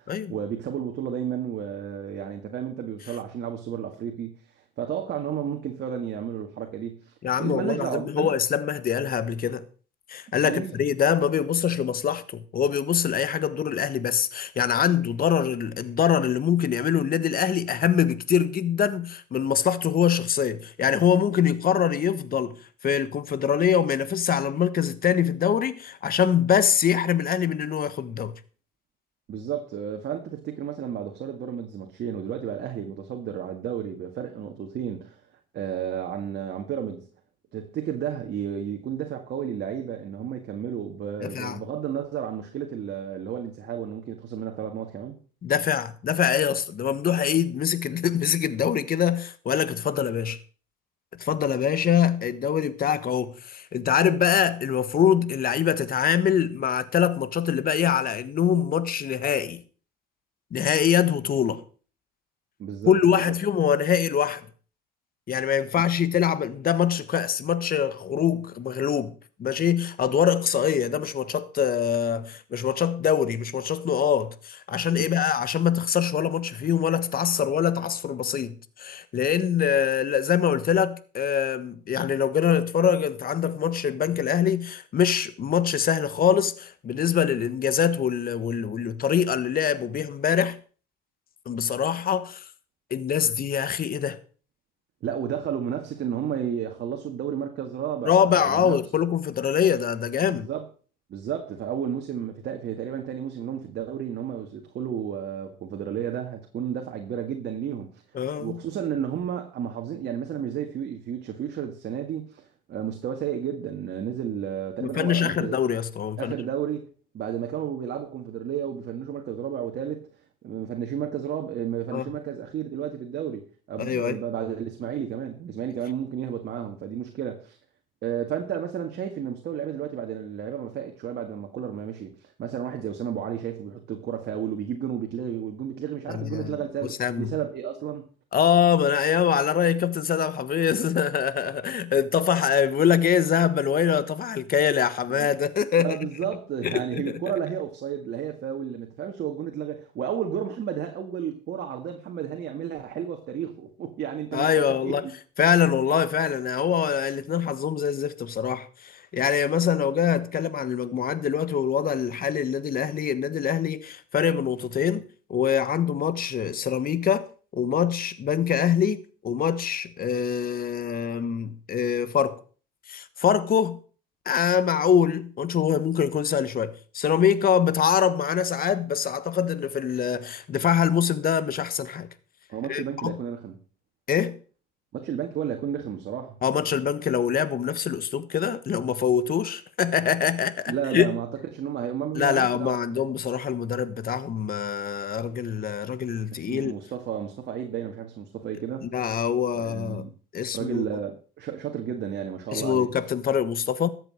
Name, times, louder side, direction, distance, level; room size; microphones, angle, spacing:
voice 1, 0.0-4.4 4.8-8.3 10.4-10.7 29.3-35.2 35.5-37.0 37.5-45.2 62.6-63.3 65.7-65.8 74.9-75.1 95.0-98.8 100.2-100.7 101.1-107.9 108.4-115.6 116.2-116.9 117.1-120.1 120.4-127.6 128.0-138.1 145.1-145.3 145.8-155.1 182.5-183.6 184.9-186.4 190.7-193.0 196.3-198.9 199.5-200.1 200.5-202.9, right 9 dB, 55° right, 2.0 m, -32 dB
voice 2, 7.2-9.7 10.1-22.6 22.8-28.3 41.2-41.6 45.4-50.4 51.2-59.6 60.5-61.6 62.9-64.5 65.3-69.1 69.4-90.6 91.4-92.4 92.9-94.2 98.0-100.5 108.1-108.6 114.8-116.3 121.9-122.0 123.8-124.2 136.1-136.5 137.0-137.3 138.3-146.0 146.6-147.2 154.3-155.0 155.4-165.0 165.3-167.3 167.5-172.4 172.9-173.8 174.2-182.1 182.7-183.2 184.1-184.4 186.4-191.1 192.1-196.7 198.8-200.0 200.3-200.8 202.5-203.9, left 8 dB, 45° left, 1.4 m, -24 dB
13.5 x 7.9 x 6.5 m
supercardioid pair, 80°, 21 cm